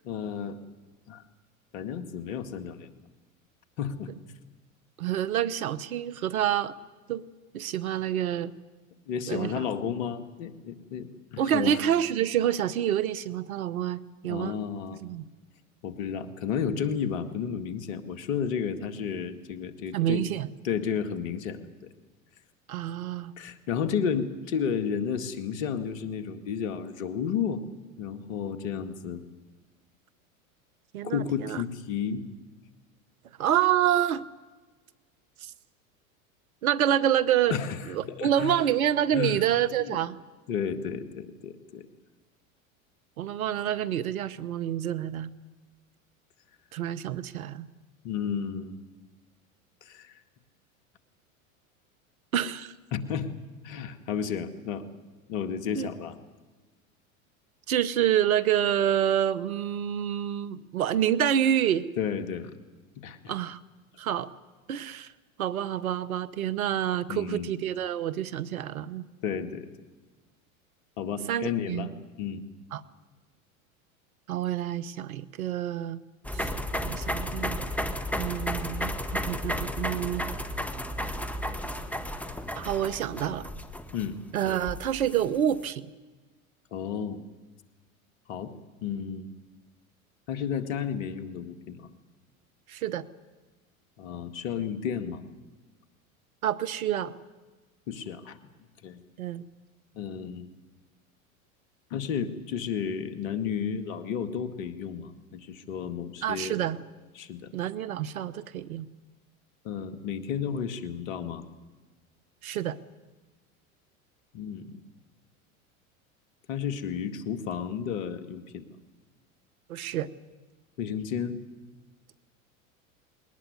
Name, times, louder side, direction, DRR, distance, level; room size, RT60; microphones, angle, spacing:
voice 1, 0.0-0.6 1.1-1.2 1.7-2.9 3.8-4.1 9.1-11.8 14.3-15.0 15.8-20.3 20.6-21.6 23.4-27.6 28.0-29.2 31.0-32.2 37.5-37.8 38.1-38.6 39.1-39.4 39.8-40.0 40.5-41.9 48.0-48.8 49.8-50.2 52.9-53.3 53.6-54.9 55.3-56.2 62.0-62.5 63.0-63.3 67.1-67.5 69.2-69.7 71.0-71.9 72.2-72.4 83.9-84.2 86.7-87.2 88.3-88.5 88.8-89.3 90.3-91.9 94.0-95.2 97.9-98.4 98.8-99.0 100.0-100.5 101.9-106.6 107.2-107.5 109.6-111.5 114.3-114.8 116.5-118.6 120.8-121.4, left 7 dB, 65° left, 10 dB, 2.1 m, -32 dB
voice 2, 5.0-6.7 7.1-7.2 7.5-8.5 9.3-9.6 11.4-14.6 15.0-15.2 19.9-20.5 22.7-23.3 30.9-31.6 33.4-34.3 35.4-35.5 36.6-37.6 37.9-40.1 43.2-45.3 46.7-47.7 52.3-52.7 55.7-55.9 57.7-61.8 63.3-63.6 64.0-64.3 64.7-65.1 65.4-69.0 71.3-71.9 72.7-72.8 74.3-76.0 76.3-76.5 76.8-77.7 78.2-80.2 82.6-83.5 84.3-85.9 92.7-93.0 96.4-97.1 99.2-99.4 106.2-106.8 107.5-108.9 112.4-112.8 119.7-120.1, right 10 dB, 80° right, 17 dB, 1.1 m, -27 dB
sound 1, 76.2-85.5, equal, 5° left, 1.6 m, -33 dB
20.5 x 19.0 x 9.5 m, 1.3 s
hypercardioid pair, 90°, 42 cm